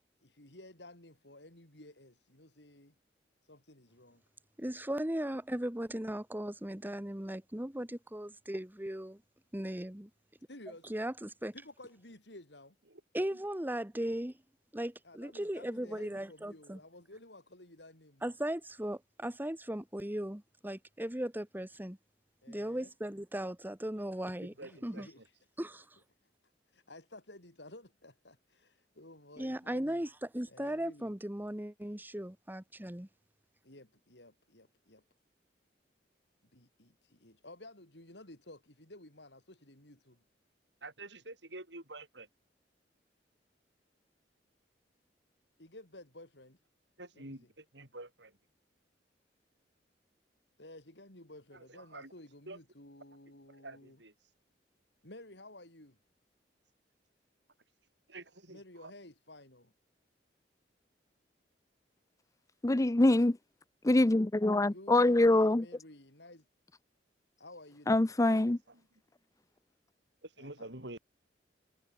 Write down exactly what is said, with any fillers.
if you hear that name for anywhere else, you know, say something is wrong. It's funny how everybody now calls me that name. Like nobody calls the real name. Serious? You have to spell. People call you B T H now. Even Lade, like yeah, literally means, everybody that I talk to. I was the only one calling you that name. Aside from aside from Oyo, like every other person, uh-huh. they always spell it out. I don't know why. I started it. I don't. oh, yeah, I know it, st- it started uh, from the morning show actually. Yep, yep, yep, yep. B E T H. Obiano, you know they talk. If you did with man, I saw she they mute too. I thought she said she gave you boyfriend. He gave birth boyfriend. Yes, she gave new boyfriend. Yeah, she got new boyfriend. Again, now so he go mute to. Mary, how are you? Mary, your hair is fine, oh. Good evening. Good evening, everyone. Good how are you? Mary, nice. How are you? I'm fine.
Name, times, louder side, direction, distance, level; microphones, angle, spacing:
voice 1, 0.2-2.9 3.4-4.2 10.5-10.9 11.5-12.8 15.0-18.2 22.4-22.9 24.6-25.6 26.7-30.0 30.5-31.1 33.6-35.0 36.5-40.2 45.6-46.6 47.1-47.5 50.6-54.0 55.0-56.0 58.5-59.7 64.7-66.5 67.4-68.1 70.4-70.7, left 1 dB, 70° left, 6.2 m, -54 dB
voice 2, 4.6-9.2 9.5-10.1 10.9-11.5 13.1-14.3 14.7-16.8 18.2-22.0 22.5-24.5 24.8-25.1 25.6-25.8 29.4-33.1, right 1 dB, 10° right, 1.2 m, -37 dB
voice 3, 24.2-25.2 40.8-42.3 47.0-48.4 51.5-52.1 52.5-52.6 53.5-54.1 58.1-58.9 68.7-68.8 70.2-71.0, right 2 dB, 70° right, 7.7 m, -48 dB
voice 4, 62.6-63.4 63.8-65.7 67.9-68.6, left 2 dB, 20° left, 0.6 m, -24 dB
head